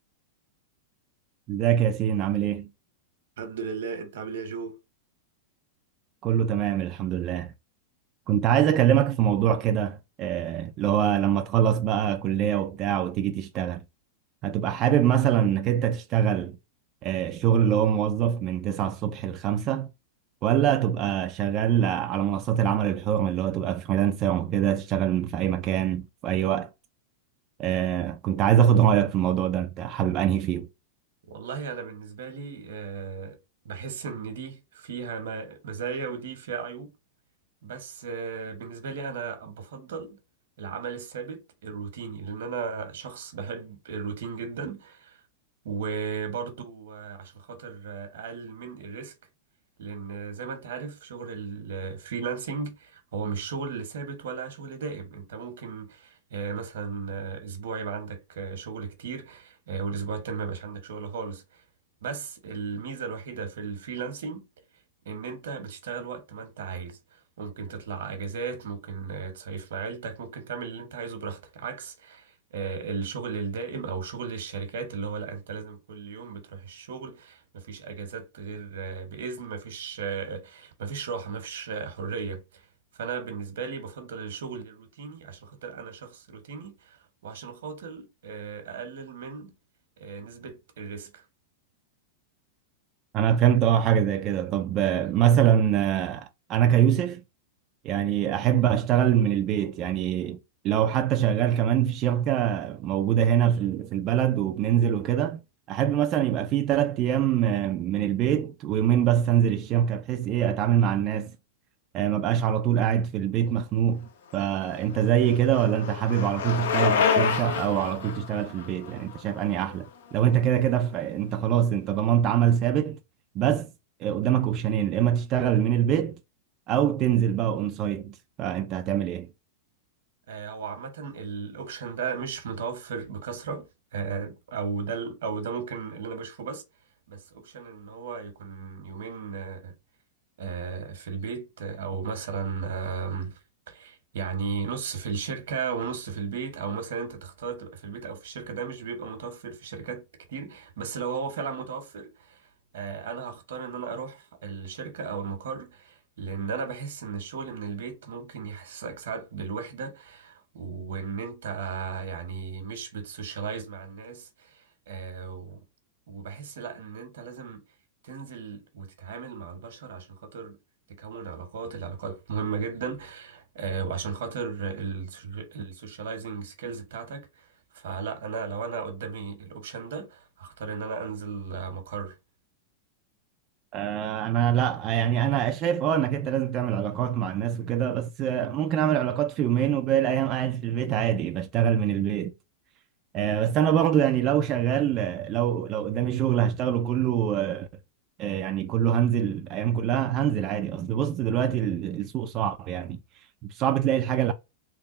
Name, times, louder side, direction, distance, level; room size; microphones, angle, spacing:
voice 1, 1.5-2.7 6.2-7.5 8.3-13.8 14.4-16.6 17.0-19.9 20.4-26.7 27.6-30.7 93.1-97.2 97.8-100.4 100.6-105.4 105.7-111.4 111.9-123.0 123.3-123.7 124.0-126.2 126.7-129.3 183.7-192.3 193.1-197.7 198.2-204.3, right 10 dB, 30° right, 0.3 m, -24 dB
voice 2, 3.4-4.8 31.3-33.4 33.6-36.9 37.6-40.2 40.6-45.2 45.6-49.1 49.8-61.6 62.0-64.5 65.0-67.0 67.4-82.7 83.0-87.0 87.2-89.5 90.0-91.2 130.3-136.6 137.1-139.7 140.4-143.4 143.7-152.4 152.7-165.6 166.1-167.6 168.0-170.6 170.9-177.4 177.7-182.2, right 6 dB, 80° right, 1.2 m, -35 dB
Bicycle, 114.4-120.4, left 7 dB, 75° left, 0.8 m, -28 dB
3.5 x 2.2 x 3.8 m
supercardioid pair, 155°, 0 cm